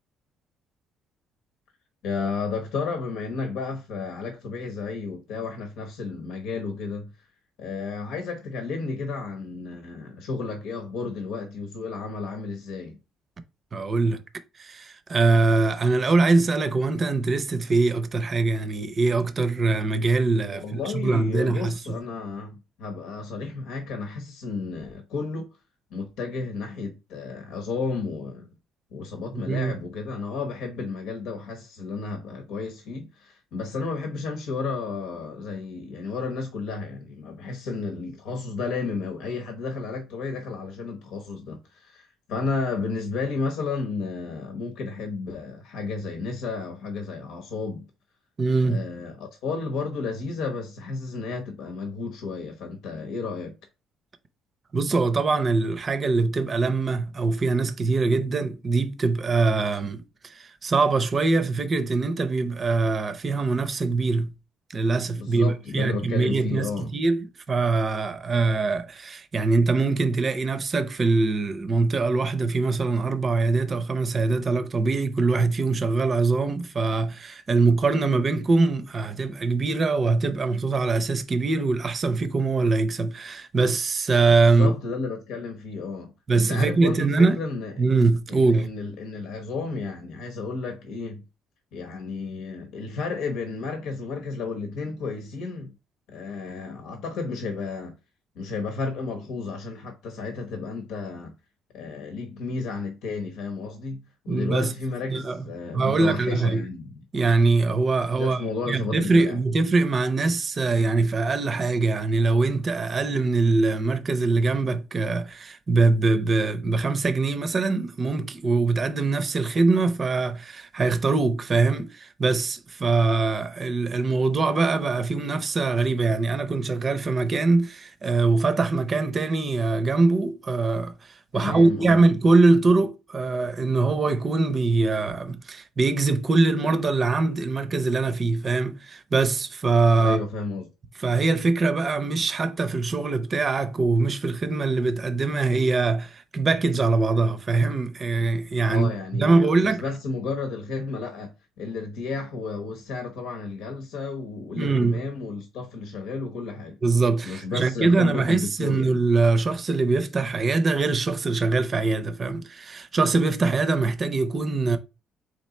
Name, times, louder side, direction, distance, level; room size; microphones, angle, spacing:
voice 1, 2.0-7.1 7.6-13.0 20.5-25.5 25.9-28.5 28.9-47.8 48.6-53.5 65.2-66.9 84.5-87.8 88.3-91.2 91.7-95.7 96.1-97.9 98.3-101.3 101.7-106.9 108.2-109.4 131.3-132.1 140.0-140.7 148.7-156.8 157.2-158.9, left 4 dB, 85° left, 1.0 m, -32 dB
voice 2, 13.7-14.2 14.6-22.0 29.5-29.7 48.4-48.9 54.7-64.3 64.7-84.7 86.3-87.4 87.8-88.7 104.3-104.7 105.1-105.4 105.7-106.6 107.1-108.4 108.7-130.9 131.3-140.2 141.0-149.8 154.6-155.0 156.8-164.8, right 3 dB, 30° right, 0.6 m, -23 dB
4.0 x 3.2 x 4.1 m
cardioid pair, 130°, 0 cm